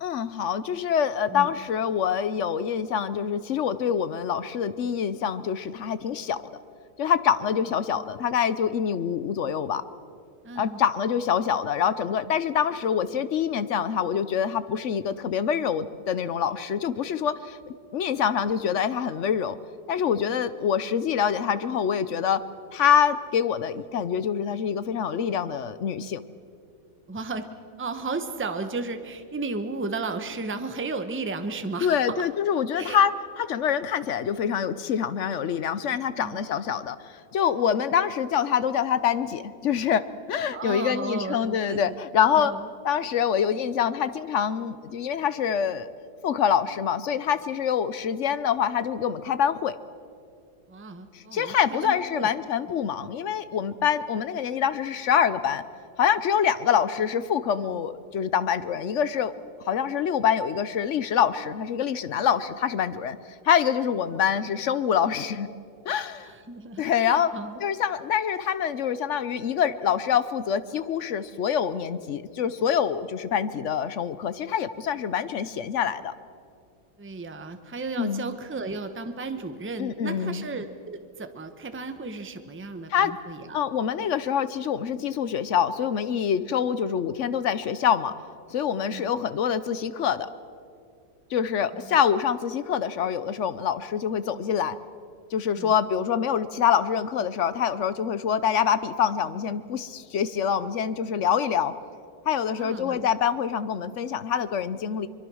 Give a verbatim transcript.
嗯，好，就是呃，当嗯。时我有印象，就是其实我对我们老师的第一印象就是他还挺小的，就他长得就小小的，大概就一米五五左右吧。然后嗯。长得就小小的，然后整个但是当时我其实第一面见到他，我就觉得他不是一个特别温柔的那种老师，就不是说面相上就觉得，哎，他很温柔。但是我觉得我实际了解他之后，我也觉得他给我的感觉就是她是一个非常有力量的女性。哇，哦，好小，就是一米五五的老师，然后很有力量是吗？对对，就是我觉得她她整个人看起来就非常有气场，非常有力量，虽然她长得小小的。就我们当时叫她都叫她丹姐，就是有一个昵称，哦，对对对。然后嗯。当时我有印象，她经常就因为她是副科老师嘛，所以她其实有时间的话，她就会给我们开班会。哇，其实哦，她也不开班算是完会。全不忙，因为我们班我们那个年级当时是十二个班，好像只有两个老师是副科目就是当班主任，一个是好像是六班有一个是历史老师，他是一个历史男老师，他是班主任。还有一个就是我们班是生物老师。对，然后嗯。就是像但是他们就是相当于一个老师要负责几乎是所有年级，就是所有就是班级的生物课，其实他也不算是完全闲下来的。对呀，他又要教嗯。课，又要当班主任，那他嗯嗯。是怎么开班会是什么样的他班会呀？呃，我们那个时候其实我们是寄宿学校，所以我们一周就是五天都在学校嘛，所以我们是有嗯。很多的自习课的。就是下午上自习课的时候，有的时候我们老师就会走进来，就是说嗯。比如说没有其他老师任课的时候，他有时候就会说：“大家把笔放下，我们先不学习了，我们先就是聊一聊。”他有的时候就会嗯。在班会上跟我们分享他的个人经历。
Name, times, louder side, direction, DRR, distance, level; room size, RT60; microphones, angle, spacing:
voice 1, 0.0-6.4 7.0-9.8 10.6-17.6 17.9-19.6 19.9-22.5 22.7-26.2 31.8-40.0 40.3-42.5 42.8-45.9 46.2-49.8 51.1-55.6 56.0-59.3 59.7-63.2 63.4-65.5 65.9-66.3 66.8-67.3 67.6-76.1 78.0-78.2 79.8-80.4 82.9-83.1 83.5-88.1 88.5-90.3 91.3-94.8 95.3-101.7 102.3-105.1, left 8 dB, 60° left, 14 dB, 0.8 m, -25 dB
voice 2, 10.4-10.8 27.1-27.5 27.8-32.3 32.8-33.0 36.1-36.4 37.7-37.8 40.5-42.0 42.3-42.6 50.7-52.3 66.2-67.6 77.0-83.6 88.9-89.1 91.7-92.0 95.5-95.7 102.5-103.1, right 3 dB, 10° right, 8 dB, 0.8 m, -34 dB
24.0 x 22.5 x 6.3 m, 2.4 s
omnidirectional pair, 1.9 m